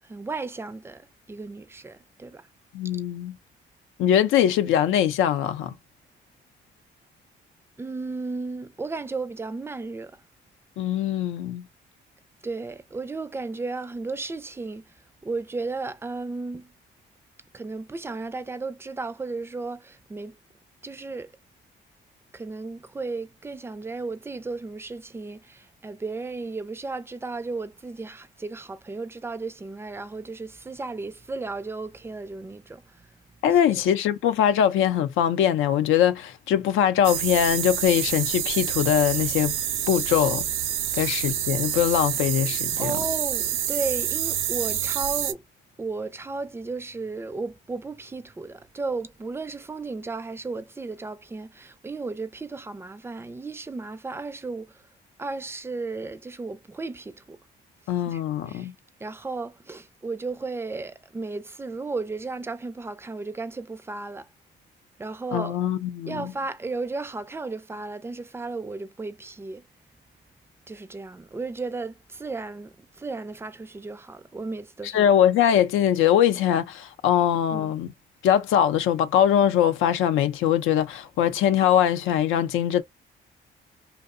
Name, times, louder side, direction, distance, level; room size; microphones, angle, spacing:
voice 1, 0.0-2.5 7.8-10.2 12.4-14.9 15.2-16.7 17.5-20.4 20.8-21.3 22.3-33.0 33.7-33.8 40.9-41.1 42.8-45.4 45.8-54.8 55.2-57.4 58.1-58.2 58.5-58.7 59.0-64.3 65.0-65.6 66.1-69.6 70.7-75.1 77.5-77.8, right 3 dB, 10° right, 0.4 m, -34 dB
voice 2, 2.7-3.4 4.0-5.7 10.8-11.6 33.4-39.6 39.9-40.4 40.9-42.9 57.9-58.7 65.3-66.3 74.9-77.9 78.2-82.8, left 10 dB, 85° left, 0.5 m, -22 dB
sound 1, 37.0-45.3, right 11 dB, 85° right, 0.5 m, -27 dB
2.7 x 2.0 x 2.4 m
cardioid pair, 90°, 20 cm